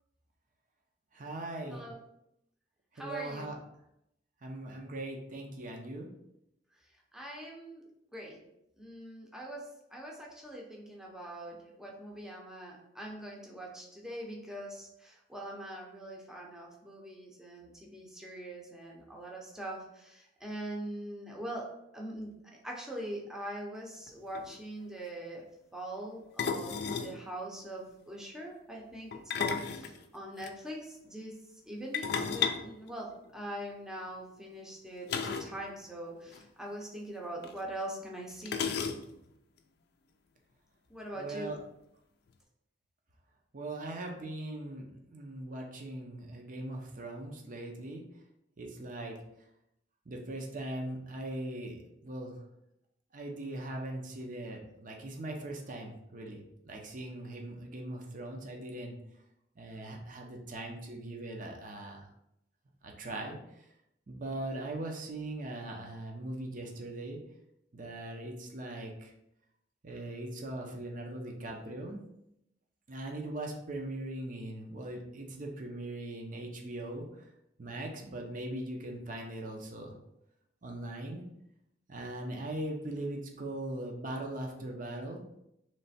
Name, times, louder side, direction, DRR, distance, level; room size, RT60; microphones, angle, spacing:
voice 1, 1.1-1.8 3.0-3.5 4.4-6.1 41.2-41.6 43.5-48.0 48.6-49.1 50.1-52.3 53.1-58.9 59.6-62.1 62.8-63.4 64.1-67.2 67.7-69.1 69.8-72.0 72.9-77.0 77.6-79.9 80.6-81.2 81.9-85.2, right 1 dB, 45° right, 1 dB, 0.7 m, -40 dB
voice 2, 2.9-3.5 7.1-7.8 8.1-8.4 8.8-9.6 9.9-21.7 21.9-22.3 22.6-25.4 25.7-31.3 31.6-38.6 40.9-41.5, right 1 dB, 5° right, -2 dB, 0.7 m, -42 dB
sound 1, 24.1-24.2 24.3-24.6 26.4-27.2 29.1-30.5 31.9-33.6 35.1-35.6 35.8-35.9 36.3-36.4 37.4-37.5 38.5-39.3, left 6 dB, 60° left, 0.4 m, -34 dB
3.3 x 3.3 x 4.1 m, 0.81 s
head